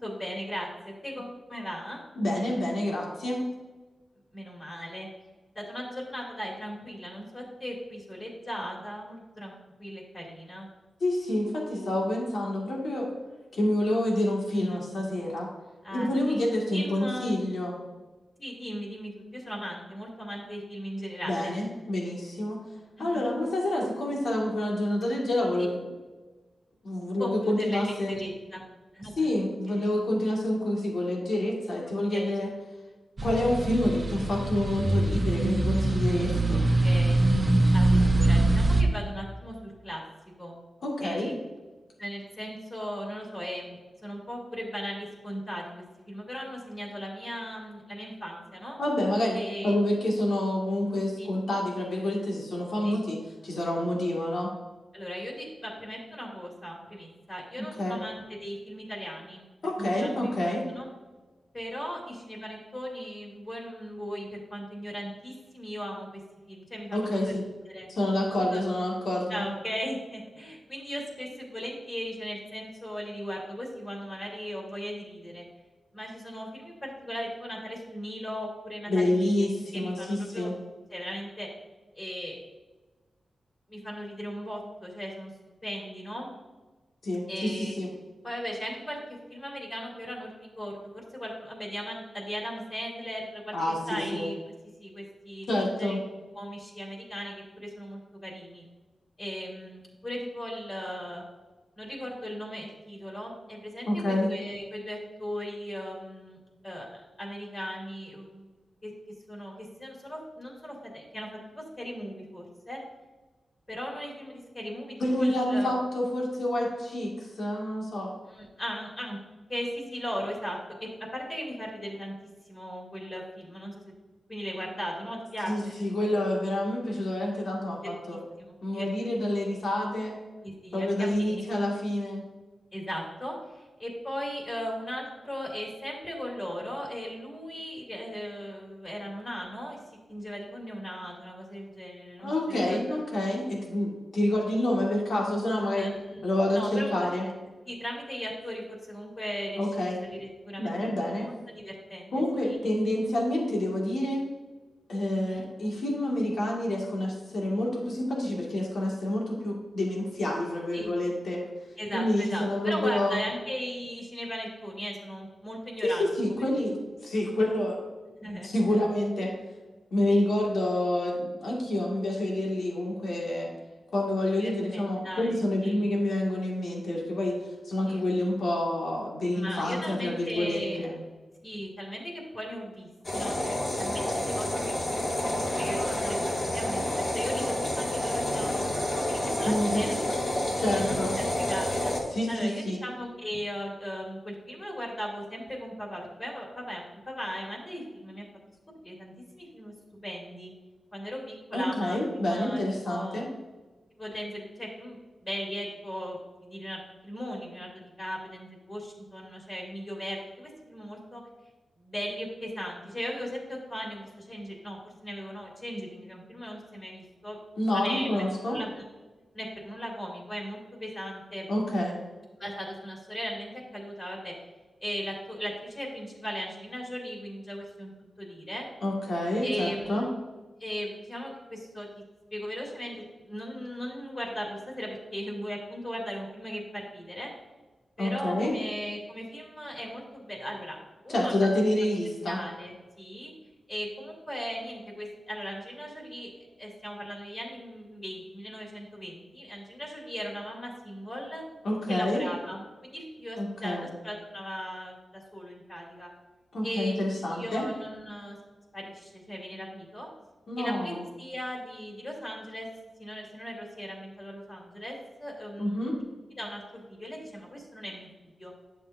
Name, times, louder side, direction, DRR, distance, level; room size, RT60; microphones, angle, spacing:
voice 1, 0.0-2.0 4.3-5.1 5.5-10.7 11.7-12.1 14.6-14.8 15.8-16.4 16.7-17.3 18.4-21.5 23.0-23.4 25.6-25.7 27.2-28.6 28.9-29.9 32.1-32.4 36.5-37.2 37.7-40.0 40.4-40.6 41.0-41.3 42.0-48.8 49.3-49.8 51.2-51.3 52.8-53.0 54.9-59.4 59.8-60.9 61.5-66.2 66.5-67.3 67.7-67.9 68.3-68.6 69.3-75.4 75.9-80.5 80.9-81.5 81.9-82.4 83.7-85.3 85.6-86.3 87.3-87.8 88.2-93.5 93.9-94.5 94.8-95.5 95.8-96.0 96.3-98.6 99.2-101.2 101.8-106.4 106.6-106.9 107.2-108.5 108.8-108.9 109.3-112.8 113.7-115.7 118.3-119.2 119.5-122.1 122.5-123.9 124.3-125.7 127.8-128.9 130.4-131.4 132.7-143.0 145.8-146.2 146.5-146.9 147.6-150.9 151.2-152.1 152.4-152.6 155.1-155.5 160.7-160.9 161.8-166.8 168.2-168.8 170.1-170.3 174.4-175.8 177.8-178.0 179.3-180.8 181.4-190.0 190.8-191.9 192.3-198.2 198.8-199.7 200.0-200.5 200.9-203.2 204.0-205.0 205.2-211.2 211.8-217.4 217.7-218.7 219.3-221.5 222.4-224.3 224.8-227.9 228.2-228.7 229.4-230.1 230.6-232.0 232.3-237.3 238.0-240.8 241.0-241.7 242.3-243.3 243.7-251.4 251.9-256.1 256.6-257.0 257.3-258.4 258.7-260.1 260.6-260.9 261.2-262.7 263.0-265.8 266.4-268.1 268.4-268.5, equal, 30° left, -3 dB, 2.8 m, -38 dB
voice 2, 2.2-3.5 11.0-13.1 13.5-15.5 15.9-17.8 21.2-22.6 23.0-25.8 26.8-28.1 29.2-32.5 33.2-36.7 40.8-41.3 48.8-54.5 57.8-58.0 59.6-60.7 66.9-67.4 67.9-69.5 78.9-80.5 87.0-87.9 93.5-94.3 95.5-96.0 103.9-104.3 115.0-118.1 125.5-128.2 128.6-130.2 130.7-132.2 142.2-145.9 146.2-147.3 149.6-150.0 150.6-151.3 152.1-154.3 154.9-161.4 161.9-163.2 165.8-166.7 167.0-167.8 168.4-169.3 169.9-173.5 173.9-177.4 177.6-180.9 189.4-189.8 190.6-191.2 192.1-192.8 201.5-203.3 217.6-218.6 221.5-222.0 228.8-230.1 238.0-238.5 241.1-242.4 251.6-252.2 253.4-253.9 256.5-257.7 260.5-261.0 265.6-266.0, left 1 dB, 75° left, -2 dB, 2.0 m, -28 dB
sound 1, 33.2-38.8, right 2 dB, 40° right, 0.9 m, -23 dB
sound 2, 183.0-192.0, left 1 dB, 50° left, 2.4 m, -29 dB
11.0 x 7.1 x 2.7 m, 1.2 s
wide cardioid pair, 90°, 0 cm